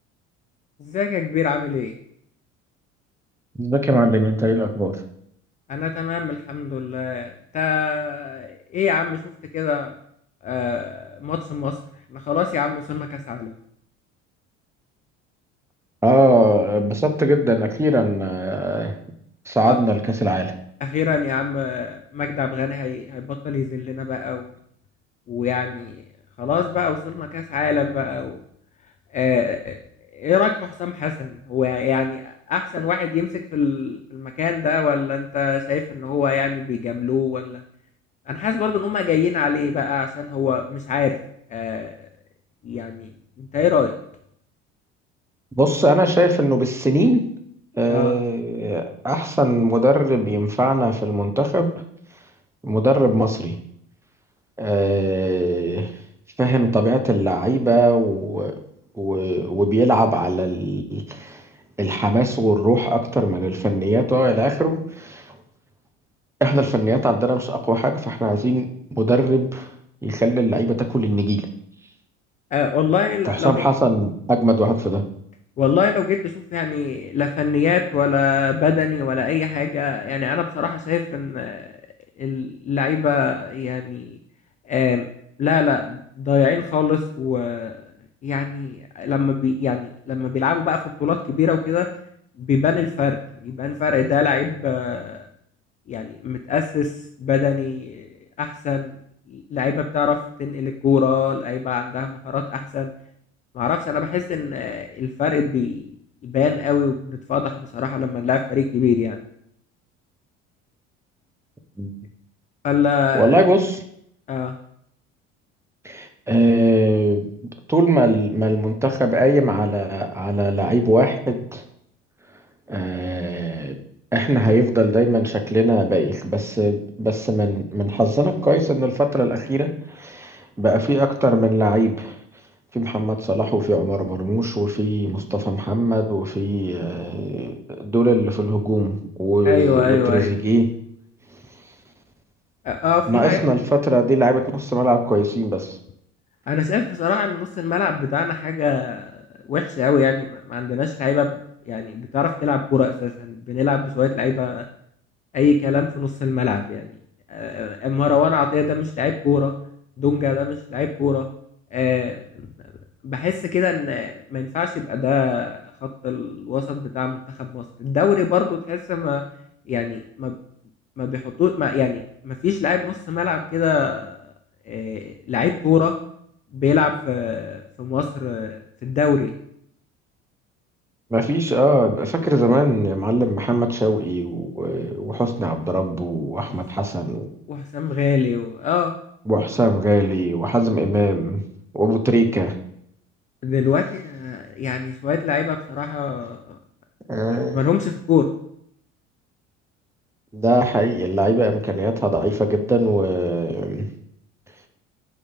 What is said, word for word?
ازيك يا كبير عامل ايه؟ ازيك يا معلم، انت ايه الاخبار؟ انا تمام الحمد لله. تا ايه يا عم شفت كده؟ آه ماتش مصر، احنا خلاص يا عم وصلنا كاس عالم. اه، اتبسطت جدا اخيرا. آه، صعدنا اه لكاس العالم. اخيرا يا عم، مجدي عبد الغني هي... هيبطل يذلنا بقى و... ويعني خلاص بقى وصلنا كاس عالم بقى و... آه ايه رايك في حسام حسن؟ هو يعني احسن واحد يمسك في ال- في المكان ده، ولا انت شايف ان هو يعني بيجاملوه؟ ولا انا حاسس برضه ان هم جايين عليه بقى عشان هو مش عارف. آه يعني انت ايه رايك؟ بص، انا شايف انه بالسنين اه آه، احسن مدرب ينفعنا في المنتخب مدرب مصري. آه، فاهم طبيعة اللعيبة و... و... وبيلعب على ال- الحماس والروح اكتر من الفنيات والى اخره. احنا الفنيات عندنا مش اقوى حاجة، فاحنا عايزين مدرب يخلي اللعيبة تاكل النجيلة. آه، والله فحسام لو حسن اجمد واحد في ده. والله لو جيت تشوف يعني لا فنيات ولا بدني ولا اي حاجه، يعني انا بصراحه شايف ان آه، اللعيبه يعني آم، لا لا ضايعين خالص. ويعني لما بي يعني لما بيلعبوا بقى في بطولات كبيره وكده بيبان الفرق، بيبان فرق. ده لعيب آه، يعني متأسس بدني احسن، لعيبه بتعرف تنقل الكوره، لعيبه عندها مهارات احسن. معرفش، انا بحس ان آه، الفرق بيبان قوي وبنتفضح بصراحه لما نلعب فريق كبير يعني. ولا والله بص، اه آه، طول ما ال- ما المنتخب قايم على على لعيب واحد، آه، احنا هيفضل دايما شكلنا بايخ. بس بس من من حظنا الكويس ان الفترة الأخيرة بقى في أكتر من لعيب. في محمد صلاح وفي عمر مرموش وفي مصطفى محمد وفي آه، دول اللي في الهجوم ايوه و- ايوه ايوه وتريزيجيه. اه آه، في ناقصنا لعيب. الفترة دي لعيبة نص ملعب كويسين بس. انا شايف بصراحه ان نص الملعب بتاعنا حاجه وحشه قوي، يعني ما عندناش لعيبه ب- يعني بتعرف تلعب كوره اساسا، بنلعب بشويه لعيبه اي كلام في نص الملعب يعني. آه، مروان عطيه ده مش لعيب كوره، دونجا ده مش لعيب كوره. آه، بحس كده ان ما ينفعش يبقى ده خط الوسط بتاع منتخب مصر. الدوري برضو تحس ما يعني ما ما بيحطوش، ما يعني ما فيش لاعب نص ملعب كده آه، لعيب كوره بيلعب في في مصر آه، في الدوري. ما فيش. اه، فاكر زمان يا معلم محمد شوقي و- وحسني عبد رب واحمد حسن وحسام غالي و... اه وحسام غالي وحازم امام وابو تريكة. دلوقتي آه، يعني شويه لعيبه بصراحه ما آه، لهمش في الكوره. ده حقيقي، اللعيبة امكانياتها ضعيفة جدا و...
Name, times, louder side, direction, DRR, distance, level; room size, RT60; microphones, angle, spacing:
voice 1, 0.8-1.9 5.7-9.2 9.5-9.9 10.4-11.8 12.1-13.5 19.7-19.8 20.8-24.5 25.3-26.0 26.4-28.4 29.1-29.8 30.1-37.6 38.3-41.2 41.5-42.1 42.6-43.1 43.4-43.9 47.9-48.1 72.5-73.6 75.6-81.7 82.2-84.2 84.7-85.1 85.4-87.8 88.2-91.9 92.4-95.3 95.9-98.1 98.4-98.9 99.3-102.9 103.5-105.9 106.2-109.2 112.6-113.4 114.3-114.6 139.5-140.3 142.6-143.4 146.5-149.2 149.5-154.6 155.3-156.9 157.3-159.5 160.0-161.3 161.7-162.5 163.0-169.2 169.7-170.3 171.0-174.2 174.7-175.9 176.5-179.3 187.5-188.9 193.4-196.6 197.3-198.3, left 7 dB, 20° left, 8 dB, 0.4 m, -23 dB
voice 2, 3.6-5.0 16.0-18.9 19.5-20.5 45.6-47.2 47.7-51.7 52.6-53.6 54.6-55.9 56.4-58.6 58.9-61.4 61.8-65.3 66.4-69.7 70.0-71.5 73.2-75.0 111.8-111.9 113.1-113.8 115.8-117.3 117.7-121.6 122.7-123.8 124.1-132.2 132.7-140.7 143.1-145.8 181.1-187.3 189.3-191.4 191.7-192.5 197.1-197.6 200.3-203.9, right 1 dB, 5° right, 6 dB, 0.8 m, -20 dB
4.9 x 4.1 x 5.2 m, 0.70 s
figure-of-eight pair, 65°, 37 cm